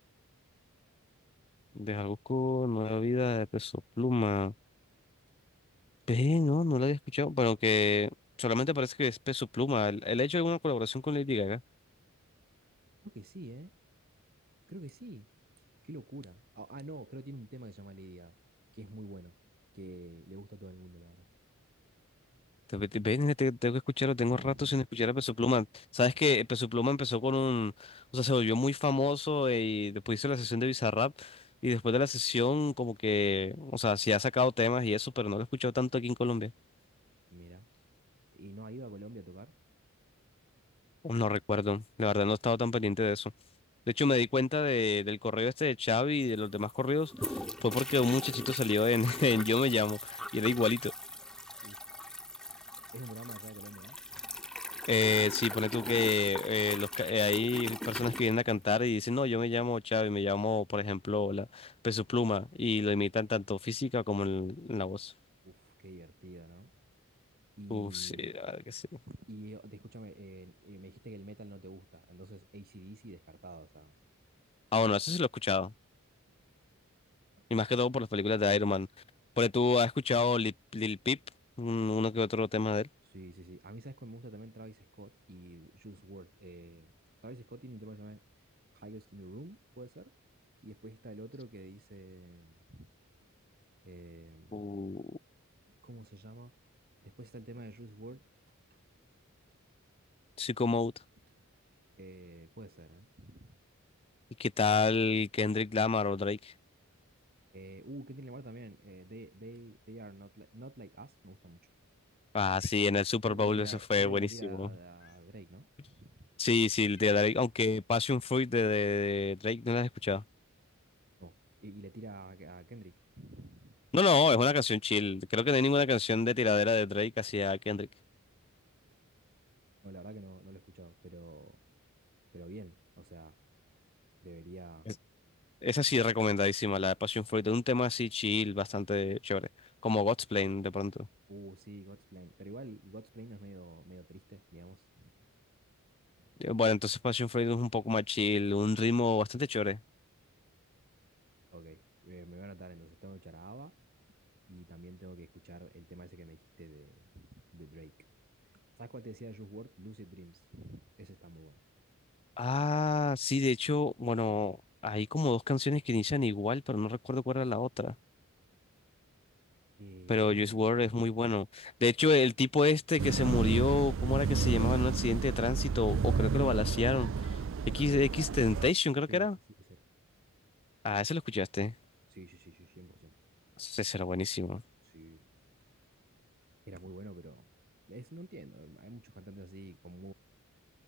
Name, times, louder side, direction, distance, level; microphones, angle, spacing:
voice 1, 1.7-4.5 6.1-8.1 8.4-11.6 22.7-36.5 41.0-43.3 43.9-50.9 54.9-65.1 67.7-68.8 74.7-75.7 77.5-78.9 79.4-81.2 81.6-82.9 94.5-95.2 100.4-100.9 104.4-106.5 112.3-114.7 116.4-120.2 123.9-127.9 135.6-139.5 139.8-140.9 146.4-149.8 162.4-164.6 164.8-167.9 170.1-177.4 177.7-179.4 180.8-181.7 183.6-184.6, left 3 dB, 25° left, 0.5 m, -29 dB
voice 2, 13.0-13.7 14.7-15.3 15.8-18.4 18.7-19.3 19.7-21.3 24.2-24.8 37.3-37.7 38.3-39.5 47.6-47.9 51.6-52.0 52.9-54.2 57.9-58.2 65.4-66.7 67.6-68.3 69.1-73.9 83.1-86.9 87.2-88.2 88.7-90.1 90.6-92.9 93.8-94.7 95.8-96.5 97.0-98.2 102.0-103.6 107.5-111.6 113.2-116.3 121.2-123.8 129.8-131.6 132.3-133.4 134.2-134.9 141.3-145.1 151.5-153.8 154.5-158.1 158.8-161.6 169.8-170.7 177.7-178.3 179.1-179.3 179.8-179.9 182.1-183.1 184.8-185.2 186.7-187.5 187.9-190.1, right 1 dB, 45° right, 2.8 m, -48 dB
sound 1, 46.2-59.0, left 1 dB, 5° left, 2.7 m, -41 dB
Cat, 112.6-113.4 113.7-113.9 115.0-115.5 116.2-116.3 116.6-117.6, left 10 dB, 55° left, 7.9 m, -60 dB
sound 2, 173.0-178.7, right 5 dB, 60° right, 0.4 m, -31 dB
head